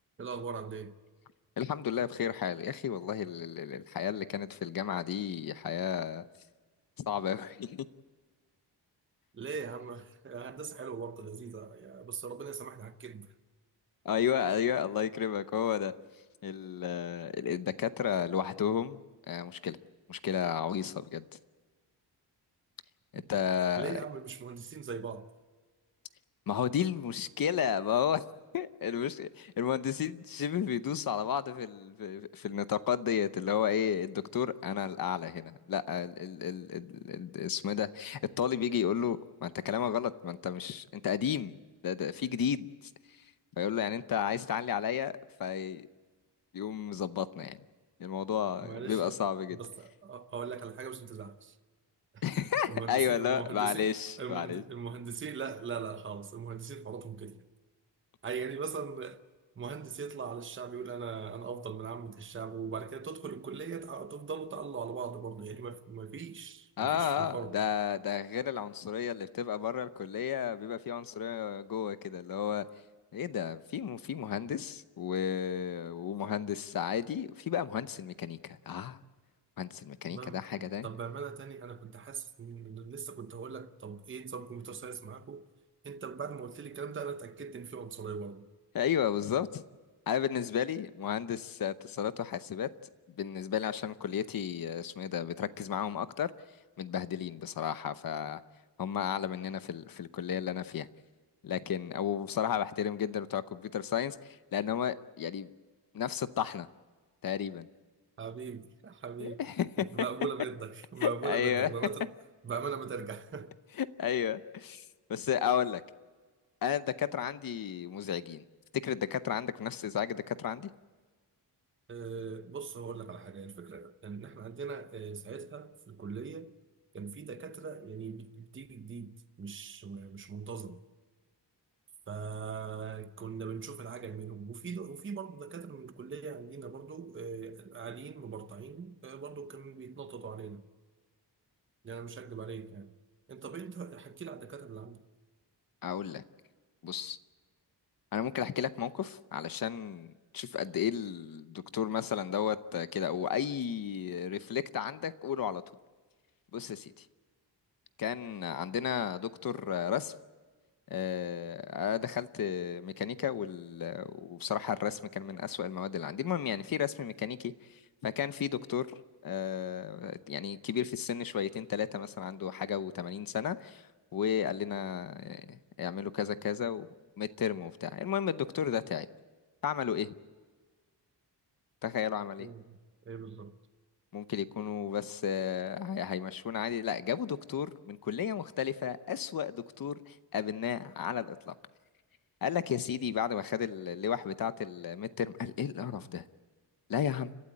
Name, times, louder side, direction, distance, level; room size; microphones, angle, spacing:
voice 1, 0.2-1.0 9.3-13.3 23.2-23.3 23.8-25.3 48.6-49.2 49.5-51.6 52.1-52.2 52.7-53.9 54.2-57.4 58.2-59.2 59.6-67.6 80.1-85.5 85.8-88.5 108.2-109.4 109.8-112.1 112.4-113.5 121.9-126.5 126.9-130.8 132.1-140.6 141.8-142.9 143.3-145.0 182.4-182.8 183.1-183.5, right 5 dB, 30° right, 0.8 m, -40 dB
voice 2, 1.6-6.2 7.0-7.9 14.0-15.9 16.4-19.8 20.1-21.2 23.1-24.0 26.5-28.3 28.5-41.6 41.8-42.7 43.6-45.1 45.4-45.9 46.5-47.6 48.0-49.6 52.2-54.6 66.8-72.7 73.1-79.0 79.6-80.9 88.7-89.6 90.1-92.7 93.2-96.3 96.8-98.4 98.8-100.9 101.4-105.5 105.9-106.7 107.2-107.7 109.2-109.9 111.0-111.7 113.8-114.8 115.1-115.8 116.6-118.4 118.8-120.7 145.8-146.2 146.8-147.2 148.1-155.6 156.5-156.9 158.0-160.1 160.9-167.5 168.0-168.9 169.2-173.8 174.1-176.9 177.2-179.1 179.6-180.1 181.8-182.5 184.1-191.5 192.4-196.2 196.9-197.4, left 9 dB, 55° left, 0.8 m, -33 dB
30.0 x 12.5 x 8.8 m
wide cardioid pair, 165°, 42 cm